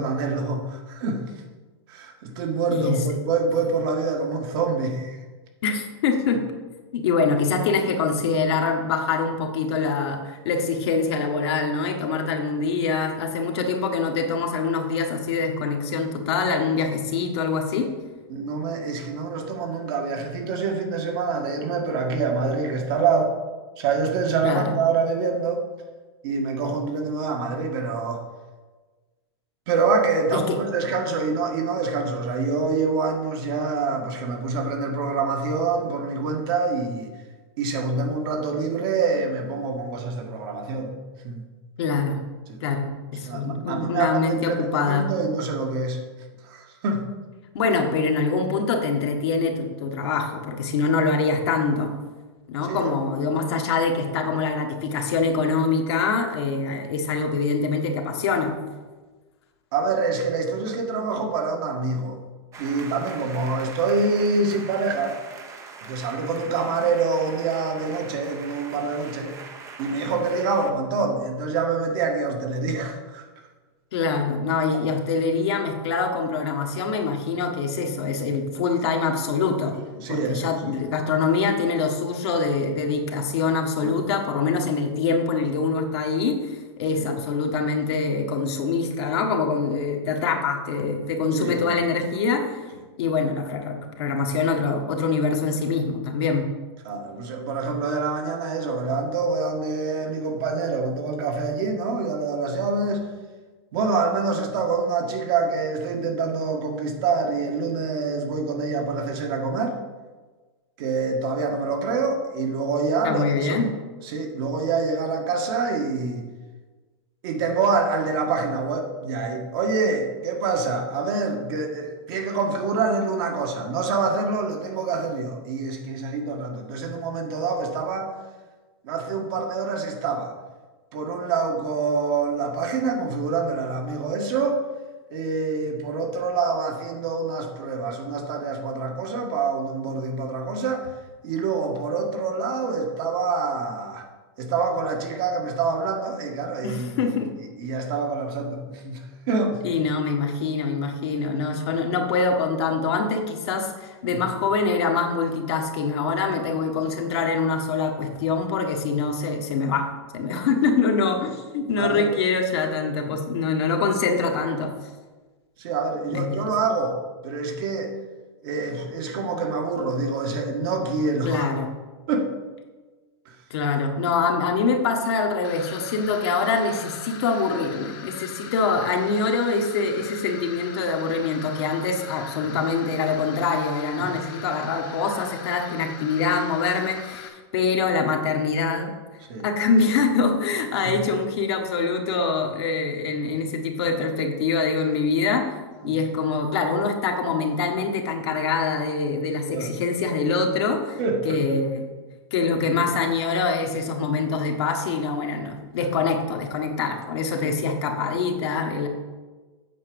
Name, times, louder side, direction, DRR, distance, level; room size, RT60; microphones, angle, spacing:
voice 1, 0.0-1.3 1.9-5.2 18.3-23.3 23.8-25.6 26.2-28.2 29.7-37.1 37.6-40.9 41.2-41.4 42.5-42.6 43.2-46.0 46.4-47.1 52.6-52.9 59.7-62.2 62.6-65.2 65.8-69.4 69.8-73.3 74.7-74.8 79.9-80.8 83.8-84.0 86.9-87.1 91.3-91.8 96.9-103.1 103.7-109.8 110.8-113.6 114.0-116.3 117.2-128.1 128.8-130.3 130.9-134.6 135.1-140.9 141.2-144.1 144.4-147.0 147.6-149.8 154.1-154.2 161.8-162.1 163.1-163.2 165.6-167.0 167.2-167.9 168.4-171.5 172.1-172.4 173.3-173.4 182.4-182.5 184.0-184.1 189.3-189.4 190.8-190.9 195.8-196.0 199.5-199.7 201.0-201.5 202.6-202.8 207.4-207.6, right 4 dB, 55° right, 3 dB, 1.8 m, -26 dB
voice 2, 5.6-6.4 6.9-17.9 24.4-24.8 30.3-30.6 41.8-42.3 42.6-45.1 47.5-51.9 52.5-58.5 73.9-79.8 80.1-92.6 93.0-96.5 113.0-113.7 146.6-147.3 149.6-164.7 166.1-166.4 171.2-171.7 173.5-188.9 189.4-195.5 195.8-201.0 201.2-201.8 202.3-208.9, left 4 dB, 70° left, 3 dB, 1.6 m, -24 dB
sound 1, 62.5-70.7, right 5 dB, 20° right, 0.8 m, -42 dB
sound 2, 175.4-187.3, left 8 dB, 55° left, 1.3 m, -41 dB
8.5 x 4.9 x 7.0 m, 1.3 s
supercardioid pair, 140°, 14 cm